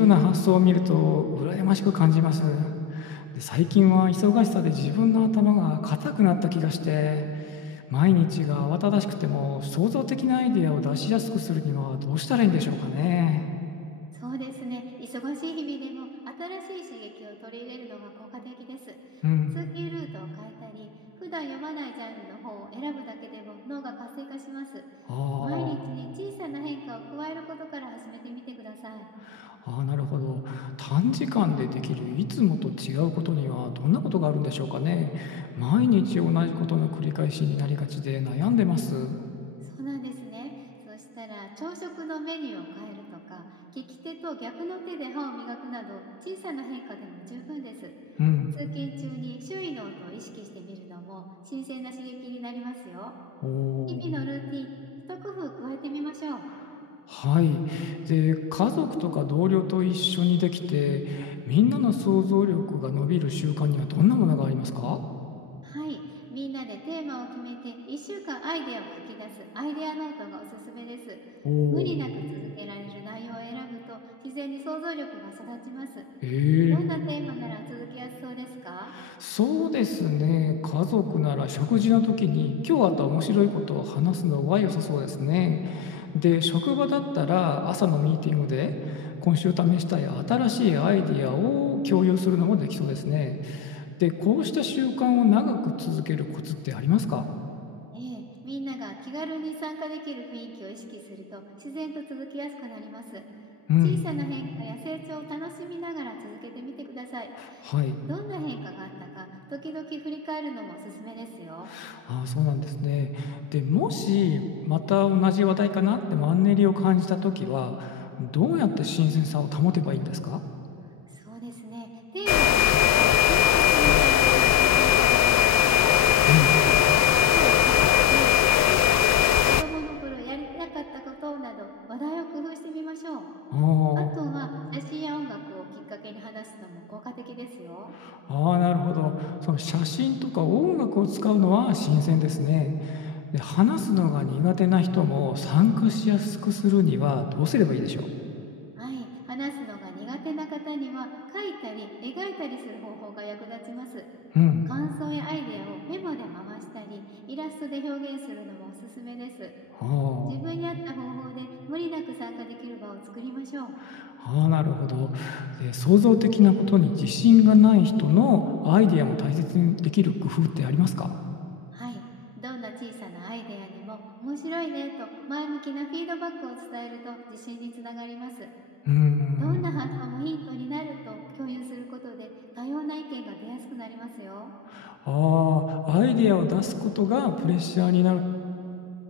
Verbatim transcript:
うな発想を見ると羨ましく感じます。最近は忙しさで自分の頭が固くなった気がして、毎日が慌ただしくても創造的なアイデアを出しやすくするにはどうしたらいいんでしょうかね。そうですね。忙しい日々でも新しい刺激を取り入れるのが効果的です。うん、通勤ルートを変えたり、普段読まないジャンルの本を選ぶだけでも脳が活性化します。毎日に小さな変化を加えることから始めてみてください。ああ、なるほど。短時間でできるいつもと違うことにはどんなことがあるんでしょうかね。毎日同じことの繰り返しになりがちで悩んでます。そうなんですね。そしたら朝食のメニューを変えるとか、利き手と逆の手で歯を磨くなど小さな変化でも十分です。うん。通勤中に周囲の音を意識してみるのも新鮮な刺激になりますよ。お日々のルーティン、一工夫加えてみましょう。はい。で、家族とか同僚と一緒にできて、みんなの想像力が伸びる習慣にはどんなものがありますか？はい、みんなでテーマを決めていっしゅうかんアイデアを書き出すアイデアノートがおすすめです。お無理なくお、続けられる内容を選ぶと自然に想像力が育ちます。どんなええテーマなら続けやすそうですか？そうですね。家族なら食事の時に今日あった面白いことを話すのは良さそうですね。で、職場だったら朝のミーティングで今週試したい新しいアイディアを共有するのもできそうですね。で、こうした習慣を長く続けるコツってありますか？ええ、みんなが気軽に参加できる雰囲気を意識すると自然と続きやすくなります。うん。小さな変化や成長を楽しみながら続けてみてください。はい。どんな変化があったか、時々振り返るのもおすすめですよ。ああ、そうなんですね。で、もしまた同じ話題かなってマンネリを感じた時は、どうやって新鮮さを保てばいいんですか？そうですね。テーマを変えたり、季節によって話題を変えるとうん。新鮮さが増えます。子供の頃やりたかったことなど話題を工夫してみましょう。あとあ。は写真や音楽をきっかけに話すのも効果的ですよ。ああ、なるほど。その写真とか音楽を使うのは新鮮ですね。で、話すのが苦手な人も参加しやすくするにはどうすればいいでしょう？はい、話すのが苦手な方には書いたり描いたりする方法が役立ちます。うん。感想やアイデアをメモで回したり、イラストで表現するのもおすすめです。あ自分に合った方法で無理なく参加できる場を作りましょう。ああ、なるほど。で、創造的なことに自信がない人のアイデアも大切にできる工夫ってありますか？はい、どんな小さなアイデアにも面白いねと前向きなフィードバックを伝えると自信につながります。うーどんな発ん。想もヒントになると共有することで多様な意見が出やすくなりますよ。ああ、アイデアを出すことがプレッシャーになる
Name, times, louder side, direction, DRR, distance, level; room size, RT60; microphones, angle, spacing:
voice 1, 0.0-7.6 7.9-13.5 19.2-19.6 25.1-25.8 29.3-39.1 48.2-48.5 53.4-54.0 57.1-65.0 71.4-71.9 76.2-76.8 78.9-97.2 103.7-104.0 107.7-108.0 111.7-120.4 126.3-126.6 133.5-134.1 138.0-148.1 154.3-154.6 159.8-160.3 164.2-171.1 178.9-179.6 184.7-188.2, left 8 dB, 65° left, 7 dB, 2.0 m, -23 dB
voice 2, 14.1-19.2 19.5-20.9 21.2-24.8 25.4-29.1 39.6-47.9 48.6-53.1 53.9-54.7 55.1-56.4 65.6-71.2 71.7-76.1 76.7-78.9 97.9-103.2 103.8-107.7 108.0-111.7 121.1-126.2 126.6-129.1 129.5-133.3 133.9-137.9 148.8-154.0 154.7-159.5 160.3-163.7 171.7-172.0 172.4-178.5 179.3-184.5, right 1 dB, 10° right, 1 dB, 3.4 m, -36 dB
sound 1, 122.3-129.6, left 11 dB, 40° left, 0.9 m, -19 dB
27.0 x 21.0 x 10.0 m, 2.9 s
cardioid pair, 110°, 41 cm